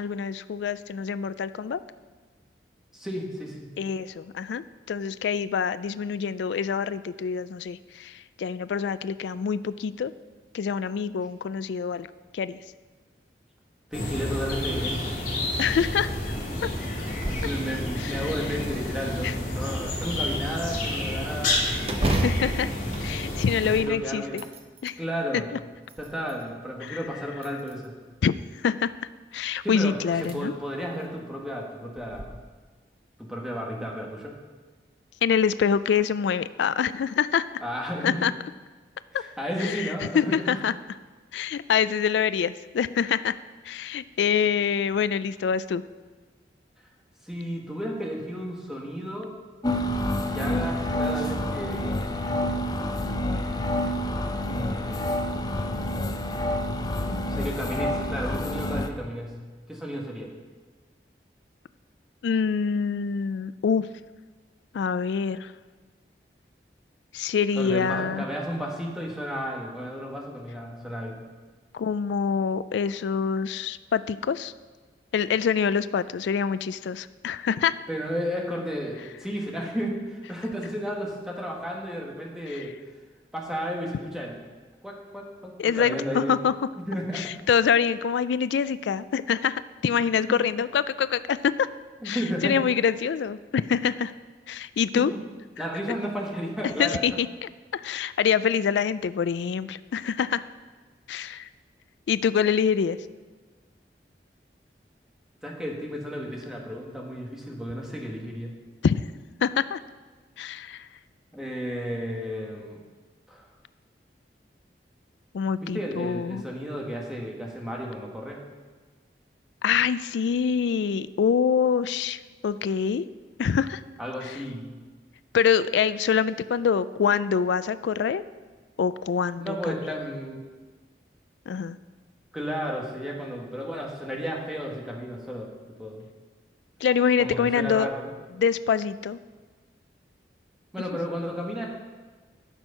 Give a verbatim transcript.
¿Alguna vez jugaste, no sé, Mortal Kombat? Sí, sí, sí. Eso, ajá. Entonces que ahí va disminuyendo esa barrita y tú digas, no sé, ya hay una persona que le queda muy poquito, que sea un amigo, un conocido o algo. ¿Qué harías? Pixel totalmente bien. Me, me hago de mente literal, ¿no? No, nunca vi nada, no vi nada. Si no lo vi, no existe. Claro, ya está, pero prefiero pasar por alto eso. Sí, uy, sí, claro. ¿no? Pod ¿Podrías ver tu propia, tu propia, tu propia barrita arriba tuyo? En el espejo que se mueve. Ah. Ah, a ese sí, ¿no? A ese se lo verías. eh, bueno, listo, vas tú. Si tuvieras que elegir un sonido que hagas cada vez que... Sé que camines, claro, un sonido cada vez que camines. ¿Qué sonido sería? Mm, uf, a ver. Sería... Caminas un pasito y suena algo. Con el otro paso caminas, suena algo. Como esos paticos. El, el sonido de los patos, sería muy chistoso. Pero es corte... Sí, será que estás haciendo algo, estás trabajando y de repente pasa algo y se escucha el... Cuac, cuac, cuac. Exacto. Todos sabrían como, ahí viene Jessica. ¿Te imaginas corriendo? Cuac, cuac, cuac, cuac. Sería muy gracioso. ¿Y tú? La risa no faltaría. Claro. Sí. Haría feliz a la gente, por ejemplo. ¿Y tú cuál elegirías? ¿Sabes que estoy pensando que te hice una pregunta muy difícil porque no sé qué elegiría? eh... Como ¿Viste tipo... el, el sonido que hace, que hace Mario cuando corre? ¡Ay, sí! ¡Ush! Ok. Algo así. ¿Pero eh, solamente cuando, cuando vas a correr o cuando No, pues tan... Ajá. Claro, sería cuando... Pero bueno, sonaría feo si camino solo. Tipo, Claro, imagínate como que suena caminando raro. despacito. Bueno, pero cuando caminas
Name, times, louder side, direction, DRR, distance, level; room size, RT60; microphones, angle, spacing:
voice 1, 0.0-1.8 3.8-10.1 10.5-12.1 12.3-12.6 15.6-16.3 18.0-18.3 19.2-19.4 21.7-22.7 23.0-24.4 24.8-25.0 25.3-25.4 26.8-27.0 28.2-28.3 28.6-28.9 29.3-30.5 35.2-37.5 38.0-38.3 39.1-39.2 39.6-40.7 41.3-43.4 43.6-45.8 62.2-63.9 64.7-65.5 67.1-68.3 71.7-74.5 75.1-77.7 85.6-86.5 87.1-91.7 92.0-94.1 94.5-95.1 96.6-100.4 101.1-101.5 102.1-103.0 108.8-109.0 109.4-109.8 110.4-110.9 115.3-116.4 119.6-123.0 123.4-123.8 124.2-124.4 125.3-128.2 128.8-129.8 131.5-131.8 136.8-137.9 138.4-139.2, left 7 dB, 90° left, 15 dB, 0.3 m, -25 dB
voice 2, 2.9-3.7 13.9-15.2 16.9-21.6 23.6-24.6 25.0-25.5 26.0-27.9 29.6-32.3 33.2-34.4 37.6-38.2 39.4-40.6 47.2-49.3 50.3-52.3 54.4-55.3 57.2-59.3 59.7-60.3 67.5-71.2 77.9-82.7 83.3-84.3 84.8-86.4 86.8-87.3 92.0-92.6 94.9-95.0 95.6-97.2 105.4-108.5 111.3-112.8 113.3-113.4 115.6-118.4 124.0-124.7 129.4-130.4 132.3-135.5 135.8-136.1 137.2-138.1 140.7-141.7, equal, 5° right, -2 dB, 1.6 m, -33 dB
sound 1, 13.9-23.8, left 1 dB, 45° left, 2.7 m, -30 dB
sound 2, 17.0-17.5 18.0-18.1 18.6-19.4 21.8-23.8 24.2-25.0 25.6-26.5 27.4-28.0 29.5-29.6 30.1-30.4 30.8-30.9 32.0-32.2, right 1 dB, 35° right, 0.9 m, -31 dB
sound 3, 49.6-58.9, left 1 dB, 20° left, 0.5 m, -28 dB
13.5 x 6.2 x 5.5 m, 1.4 s
head